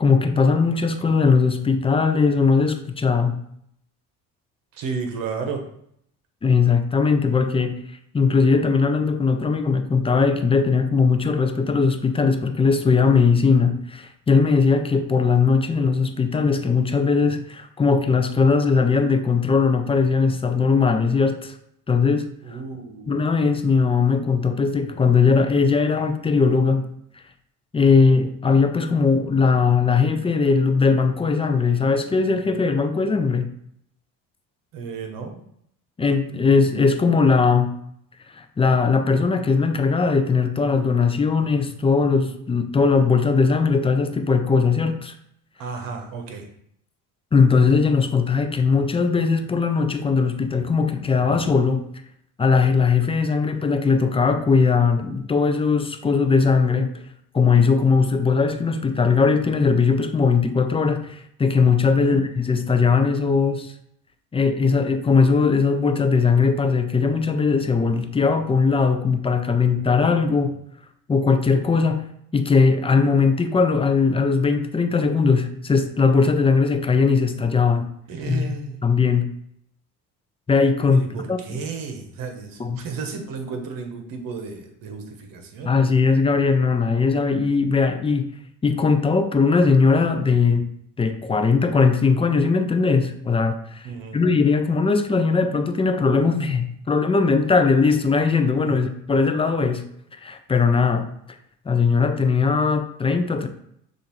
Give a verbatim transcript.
como que pasan muchas cosas en los hospitales o no se escucha Sí, claro. exactamente, porque inclusive también hablando con otro amigo me contaba de que él le tenía como mucho respeto a los hospitales porque él estudiaba medicina y él me decía que por las noches en los hospitales que muchas veces como que las cosas se salían de control o no parecían estar normales, ¿cierto? Entonces, Uh, una vez mi mamá me contó pues de que cuando ella era, ella era bacterióloga, eh, había pues como la, la jefe del, del banco de sangre. ¿Sabes qué es el jefe del banco de sangre? eh, no. En- es, es como la, la, la persona que es la encargada de tener todas las donaciones, todos los, todas las bolsas de sangre, todo ese tipo de cosas, ¿cierto? Ajá, ok. Entonces ella nos contaba de que muchas veces por la noche, cuando el hospital como que quedaba solo, a la, je- la jefe de sangre, pues la que le tocaba cuidar todos esos cosas de sangre, como eso, como usted, vos sabes que un hospital, Gabriel, tiene servicio pues como veinticuatro horas, de que muchas veces se estallaban esos, eh, esa- eh, como esos, esas bolsas de sangre, parce, que ella muchas veces se volteaba por un lado como para calentar algo o cualquier cosa y que al momentico, al- al- a los veinte treinta segundos, se- las bolsas de sangre se caían y se estallaban Eh, también. Ve ahí ¿y con por qué? O sea, es- eso sí no le encuentro ningún tipo de, de justificación. así es, Gabriel, no, nadie sabe. Y vea, y, y contado por una señora de, de cuarenta cuarenta y cinco años, ¿sí me entendés? O sea, yo Ujú. no diría como, no es que la señora de pronto tiene problemas, me- problemas mentales, listo, una diciendo, bueno, es- por ese lado es. Pero nada, la señora tenía treinta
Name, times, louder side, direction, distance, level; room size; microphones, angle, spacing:
voice 1, 0.0-3.4 6.4-7.8 8.1-21.5 21.9-22.3 23.1-26.9 27.7-33.5 36.0-37.7 38.4-45.1 47.3-51.8 52.4-56.9 57.3-63.7 64.3-70.6 71.1-77.9 78.3-78.5 78.8-79.3 80.5-81.4 82.6-82.8 85.6-88.3 88.6-90.7 91.0-93.9 94.1-99.8 100.2-101.1 101.7-103.5, left 5 dB, 15° left, 0.4 m, -19 dB
voice 2, 4.7-5.7 22.4-23.3 34.7-35.4 45.6-46.5 62.0-62.2 78.1-78.8 80.9-85.7 93.8-94.2 98.7-98.8, right 5 dB, 65° right, 1.1 m, -33 dB
6.4 x 2.6 x 3.1 m
supercardioid pair, 95°, 37 cm